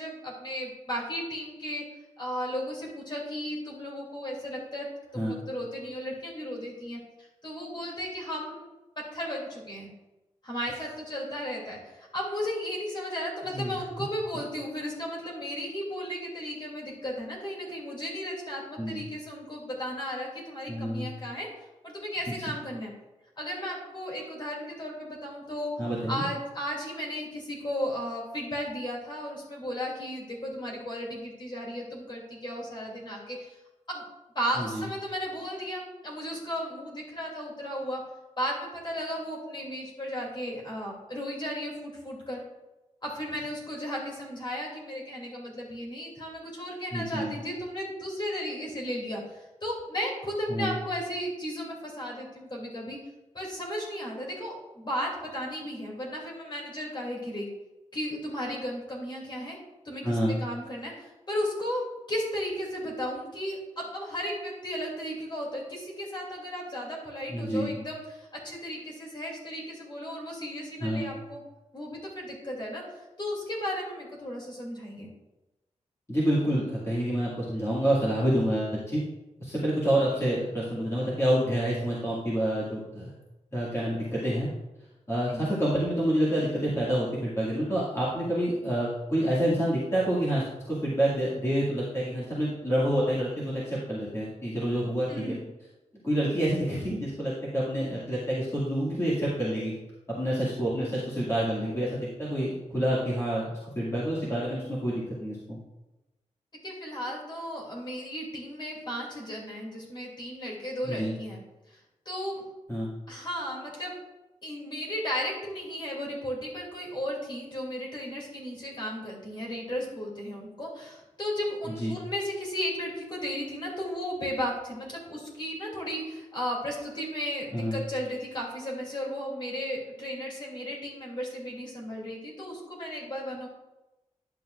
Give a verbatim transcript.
जब अपने बाकी टीम के अ, लोगों से पूछा कि तुम लोगों को ऐसा लगता है कि तुम लोग हाँ। तो रोते नहीं हो, लड़कियाँ क्यों रो देती हैं? तो वो बोलते हैं कि हम पत्थर बन चुके हैं, हमारे साथ तो चलता रहता है। अब मुझे ये नहीं समझ आ रहा, तो मतलब जी। मैं उनको भी बोलती हूँ, फिर इसका मतलब मेरे ही बोलने के तरीके में दिक्कत है ना कहीं न कहीं, मुझे नहीं रचनात्मक जी। तरीके से उनको बताना आ रहा कि तुम्हारी कमियाँ क्या हुँ। हैं और तुम्हें कैसे जी। काम करना है। अगर मैं आपको एक उदाहरण के तौर पे बताऊँ तो हाँ, बताइए। आज आज ही मैंने किसी को अ, फीडबैक दिया था और उसमें बोला कि देखो तुम्हारी क्वालिटी गिरती जा रही है, तुम करती क्या हो सारा दिन आके? अब बा उस जी। समय तो मैंने बोल दिया, अब मुझे उसका मुँह दिख रहा था उतरा हुआ। बाद में पता लगा वो अपने मेज़ पर जाके अ, रोई जा रही है फूट-फूट कर। अब फिर मैंने उसको जाके समझाया कि मेरे कहने का मतलब ये नहीं था, मैं कुछ और कहना जी। चाहती थी, तुमने दूसरे तरीके से ले लिया। तो मैं खुद अपने आप को हाँ। ऐसी चीज़ों में फँसा देती हूँ कभी-कभी, पर समझ नहीं आता। देखो बात बतानी भी है, वरना फिर मैं मैनेजर काहे की रही, कि तुम्हारी गम कमियाँ क्या हैं, तुम्हें किस पे हाँ। काम करना है। पर उसको किस तरीके से बताऊँ कि अब अब हर एक व्यक्ति अलग तरीके का होता है। किसी के साथ अगर आप ज़्यादा पोलाइट हो जाओ, जी। एकदम अच्छे तरीके से, सहज तरीके से बोलो और वो सीरियस ही ना ले हाँ। आपको, वो भी तो फिर दिक्कत है ना। तो उसके बारे में मेरे को थोड़ा-सा समझाइए। जी, बिल्कुल अ, कहीं न कहीं मैं आपको समझाऊँगा और सलाह भी दूँगा अच्छी। उससे पहले कुछ और आपसे प्रश्न पूछना चाहूँगा ताकि और गहराई से समझ पाऊँ आपकी ब जो अ, क्या नाम दिक्कतें हैं। अ, जी। ख़ासकर कंपनी में तो मुझे लगता है दिक्कतें पैदा होती हैं फीडबैक देने में। तो आपने कभी अ, कोई ऐसा इंसान दिखता है आपको कि हाँ, इसको फीडबैक दे दे तो लगता है कि हाँ, सब लोग लड़कों को होता है, लड़के तो एक्सेप्ट कर लेते हैं कि चलो जो हुआ ठीक है। हुँ। कोई लड़की ऐसी दिखती है जिसको लगता है कि अपने अ, लगता है कि इसको दूँगी तो ये एक्सेप्ट कर लेगी, अपने सच को अपने सच को स्वीकार कर लेगी। कोई ऐसा दिखता है कोई खुला कि हाँ, इसको फीडबैक दो, स्वीकार करने में उसमें कोई दिक्कत नहीं है उसको? देखिए, फ़िलहाल तो अ, मेरी टीम में पाँच जन हैं, जिसमें तीन लड़के, दो जी। लड़की हैं। तो हाँ। हाँ, मतलब इ मेरी डायरेक्ट नहीं है वो रिपोर्टी, पर कोई और थी जो मेरे ट्रेनर्स के नीचे काम करती हैं, रेडर्स बोलते हैं उनको। तो जब उन जी। उनमें से किसी एक लड़की को दे रही थी ना, तो वो बेबाक थी। मतलब उसकी ना थोड़ी अ, प्रस्तुति में हाँ। दिक्कत चल रही थी काफ़ी समय से, और वो मेरे ट्रेनर से, मेरे टीम मेंबर से भी नहीं सँभल रही थी। तो उसको मैंने एक बार वन ऑन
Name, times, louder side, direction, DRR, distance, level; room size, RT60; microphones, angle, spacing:
voice 1, 0.0-1.8 2.2-4.9 5.1-7.0 7.4-8.7 9.1-9.9 10.4-21.5 21.8-22.9 23.4-25.7 26.1-33.5 33.9-34.0 34.3-38.0 38.4-42.4 43.0-53.0 53.3-57.5 57.9-59.6 59.8-71.4 71.7-72.8 73.2-75.1 85.3-85.4 95.1-95.4 106.6-111.4 111.7-111.8 112.0-112.4 113.1-113.9 114.4-133.5, equal, 40° left, -3 dB, 2.8 m, -35 dB
voice 2, 20.7-21.1 25.8-26.2 34.6-34.8 46.9-47.3 50.5-50.7 60.0-60.3 67.3-67.7 70.8-71.1 76.1-79.0 79.4-83.1 83.5-84.5 85.1-95.4 96.0-99.7 100.2-103.5 103.7-105.6 110.8-111.1 112.7-112.9 121.8-121.9 127.5-127.8, equal, 20° left, -8 dB, 2.1 m, -28 dB
11.0 x 7.1 x 2.5 m, 1.0 s
wide cardioid pair, 100°, 13 cm